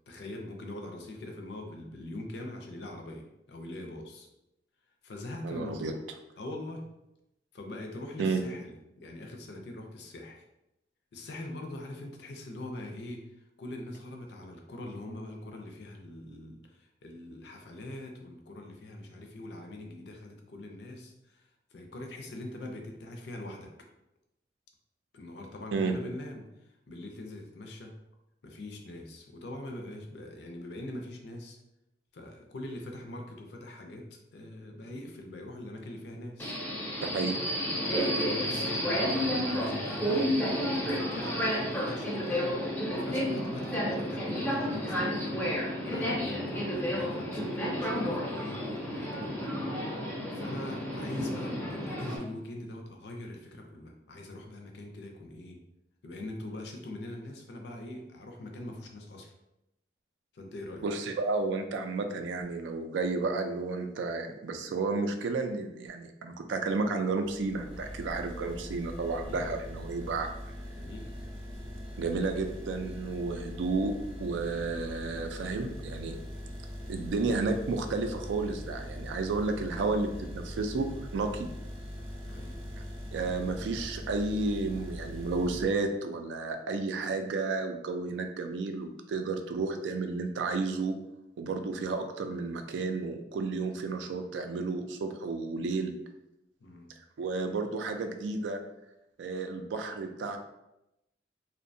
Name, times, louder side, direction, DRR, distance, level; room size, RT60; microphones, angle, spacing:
voice 1, 0.1-4.3 5.0-6.0 6.4-6.9 7.5-10.4 11.1-13.2 13.6-21.5 21.7-23.7 25.1-26.4 26.9-27.9 28.4-31.6 32.1-34.1 34.3-36.6 37.2-37.4 37.9-45.4 45.8-49.5 50.3-55.6 56.0-59.3 60.3-60.9 69.1-70.1 70.7-71.2 82.3-82.6 96.6-96.9, left 1 dB, 70° left, 3 dB, 0.4 m, -42 dB
voice 2, 5.4-5.9 8.2-8.4 25.7-25.9 37.0-37.3 60.8-70.3 72.0-73.9 74.2-76.2 76.9-80.9 81.1-81.5 83.1-90.9 91.4-95.9 97.2-98.6 99.2-100.4, right 3 dB, 85° right, 6 dB, 0.3 m, -32 dB
Subway metro underground, 36.4-52.2, equal, 10° left, 0.4 m, -31 dB
Closed Store Closed Café, 67.2-85.6, equal, 35° right, 0.6 m, -41 dB
2.7 x 2.1 x 2.5 m, 0.89 s
head